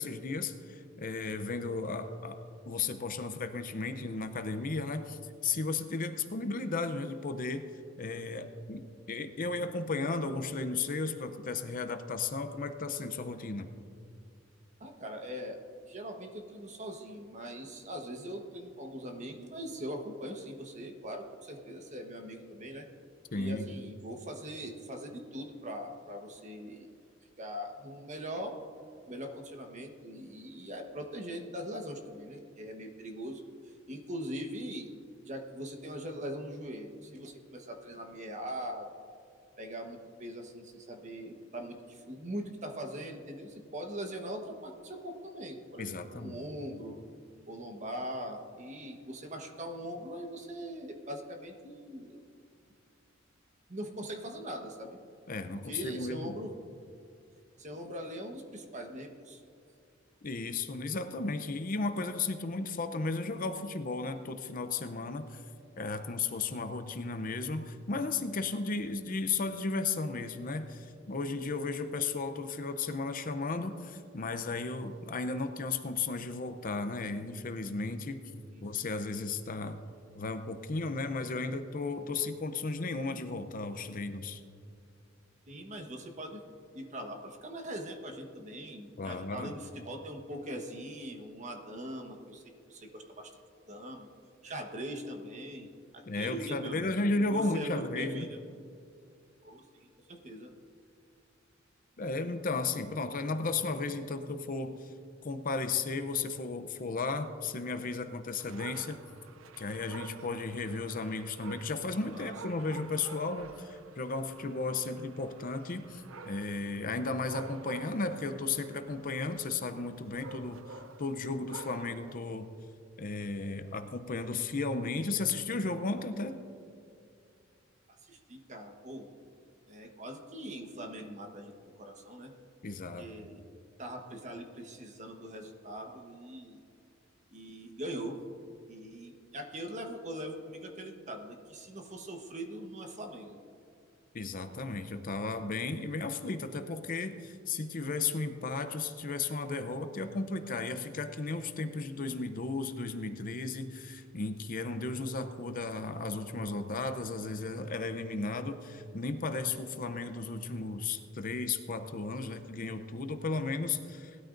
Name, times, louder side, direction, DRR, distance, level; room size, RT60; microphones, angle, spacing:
voice 1, 0.0-2.4 2.7-7.7 8.0-13.7 23.3-23.7 45.8-46.4 55.3-56.3 60.2-65.4 65.8-78.2 78.6-79.8 80.2-84.4 89.0-89.5 96.1-98.3 102.0-104.9 105.2-109.0 109.6-122.5 123.0-126.4 132.6-133.1 144.1-164.2, left 3 dB, 45° left, 9 dB, 0.6 m, -34 dB
voice 2, 14.8-22.8 23.3-26.9 27.4-28.6 29.1-34.9 35.2-38.9 39.6-47.0 47.5-52.2 53.7-55.0 55.6-56.6 57.6-59.4 78.5-78.6 85.5-86.4 86.7-93.3 93.7-94.1 94.4-98.4 99.4-100.5 112.1-112.3 121.8-122.0 128.0-129.1 129.7-131.5 131.8-132.3 133.0-133.4 133.8-136.6 137.3-138.2 138.7-143.4, equal, 40° right, 3 dB, 1.2 m, -41 dB
Dog, 108.4-122.1, right 4 dB, 80° right, 0.6 m, -49 dB
19.5 x 12.5 x 2.6 m, 2.4 s
head